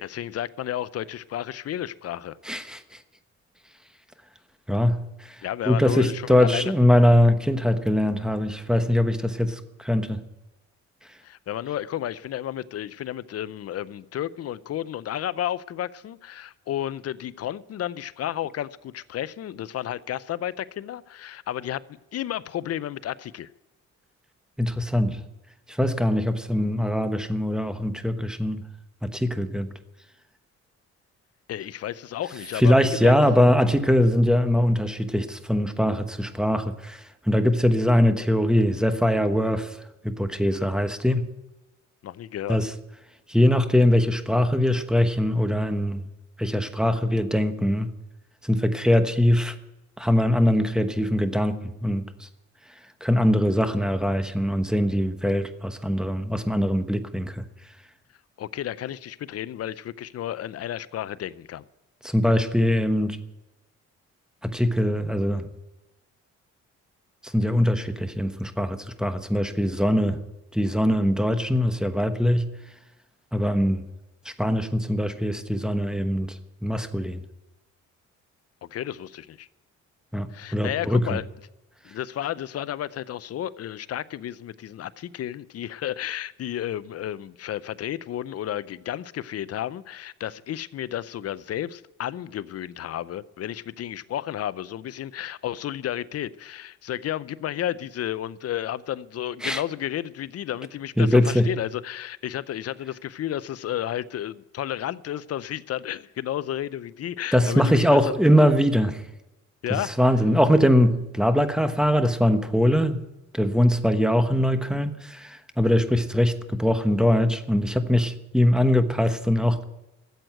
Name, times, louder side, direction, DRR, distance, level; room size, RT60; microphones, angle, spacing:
voice 1, 0.0-2.4 5.4-6.7 11.2-23.5 31.5-33.1 42.0-42.6 58.4-61.6 78.6-79.5 80.3-81.2 81.8-108.1 109.6-109.9, left 11 dB, 55° left, 17 dB, 0.6 m, -32 dB
voice 2, 2.4-2.8 4.7-10.2 24.6-25.2 25.7-28.6 29.0-29.7 32.5-39.8 40.0-41.3 42.5-42.7 43.3-46.0 46.4-47.9 48.4-49.6 50.0-52.3 53.0-57.4 62.0-63.2 64.4-65.5 67.2-70.2 70.5-72.5 73.3-73.8 74.2-77.2 80.1-81.2 99.4-99.6 101.0-101.5 107.3-109.0 109.7-113.0 113.3-119.6, left 1 dB, ahead, 9 dB, 1.1 m, -22 dB
13.5 x 8.0 x 9.0 m, 1.0 s
cardioid pair, 90°, 30 cm